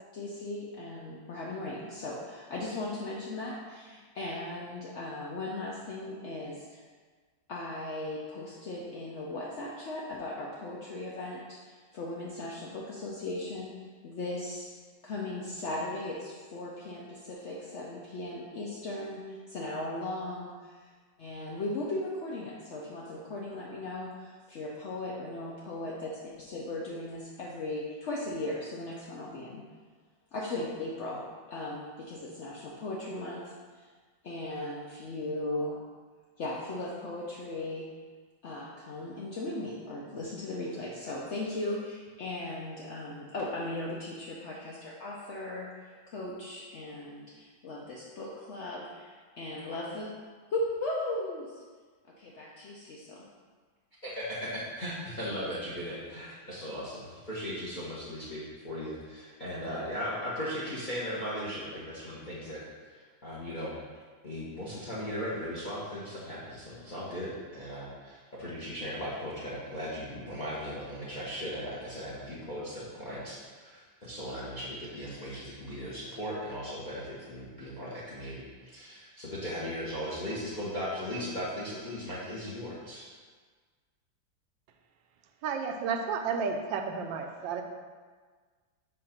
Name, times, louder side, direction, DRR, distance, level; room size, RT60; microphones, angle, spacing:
voice 1, 0.1-6.8 7.5-13.7 14.0-14.7 15.0-20.8 21.2-29.6 30.3-31.2 31.5-33.9 34.2-35.8 36.4-37.9 38.4-50.1 50.5-51.5 52.1-53.3, left 2 dB, 70° left, -4 dB, 0.6 m, -37 dB
voice 2, 54.0-63.7 64.2-83.1, equal, 35° left, -6 dB, 0.9 m, -37 dB
voice 3, 85.4-87.6, right 5 dB, 80° right, 5 dB, 1.3 m, -32 dB
7.6 x 2.6 x 5.6 m, 1.5 s
omnidirectional pair, 2.0 m